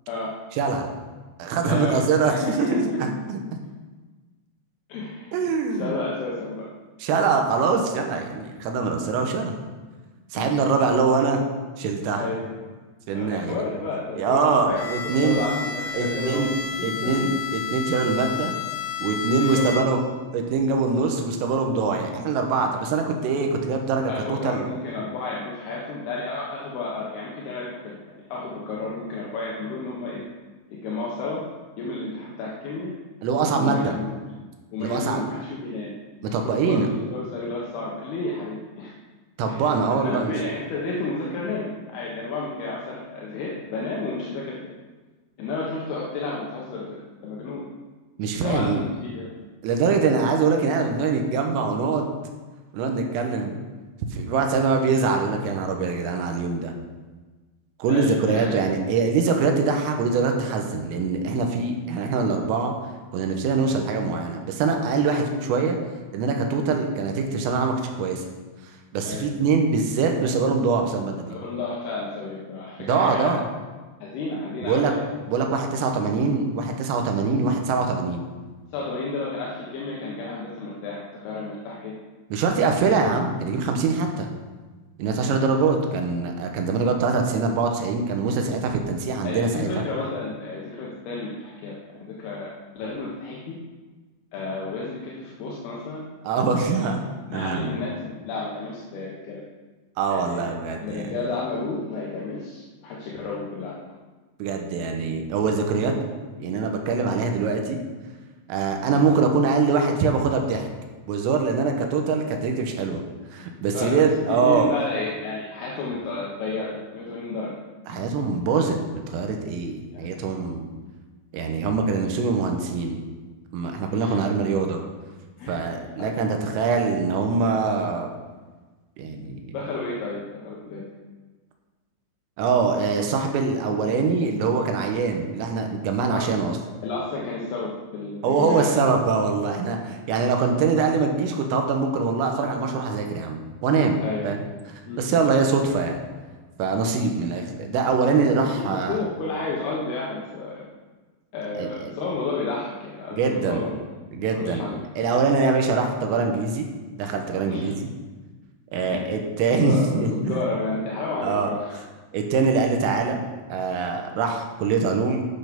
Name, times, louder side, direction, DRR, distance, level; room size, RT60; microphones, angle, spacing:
voice 1, 0.6-0.9 1.4-3.6 5.3-5.9 7.0-9.6 10.3-11.4 11.8-12.3 13.1-13.6 14.2-15.4 16.0-16.5 16.8-18.5 19.0-20.0 20.3-24.7 33.2-34.0 34.8-35.2 36.3-36.9 39.4-40.3 48.2-48.8 49.6-52.1 52.7-53.6 54.1-56.7 57.8-62.7 63.1-65.8 66.1-68.3 68.9-71.4 72.8-73.4 74.6-74.9 75.3-78.3 82.3-84.3 85.0-89.9 96.3-97.1 97.3-97.8 100.0-101.2 104.4-106.1 106.4-107.8 108.5-110.7 111.1-113.0 113.3-114.7 117.9-120.7 121.3-123.0 123.5-124.8 125.5-128.1 129.0-129.4 132.4-136.6 138.2-144.0 144.2-144.4 145.0-146.0 146.6-149.0 151.6-151.9 153.1-153.6 154.1-154.6 155.0-156.7 157.0-157.9 158.7-160.5 161.2-161.5 162.1-163.2 163.5-165.3, right 4 dB, 85° right, 3 dB, 3.7 m, -23 dB
voice 2, 1.6-3.0 4.9-5.4 5.8-6.7 8.6-8.7 10.3-10.7 12.2-12.5 13.1-17.4 19.4-19.9 24.1-30.2 30.7-31.5 31.8-32.9 33.5-34.2 34.7-36.0 36.4-38.9 39.4-39.7 40.0-44.6 45.4-47.6 48.4-49.3 57.9-58.6 66.6-66.7 69.1-69.3 71.3-73.4 74.0-75.0 76.0-76.2 78.7-81.9 85.2-85.4 89.2-91.7 92.2-93.6 94.3-96.0 96.4-96.9 97.3-99.4 100.1-100.4 100.8-103.7 108.8-109.0 113.7-117.5 119.9-120.1 123.9-124.2 125.4-126.1 129.5-130.8 136.1-136.3 136.8-138.9 144.0-144.3 144.9-145.0 148.4-150.6 151.3-153.7 154.3-154.8 157.5-157.8 158.9-159.0 159.6-161.8, left 3 dB, 70° left, -4 dB, 2.6 m, -31 dB
Bowed string instrument, 14.8-20.2, left 6 dB, 85° left, 3.4 m, -32 dB
11.5 x 6.4 x 5.2 m, 1.3 s
omnidirectional pair, 5.8 m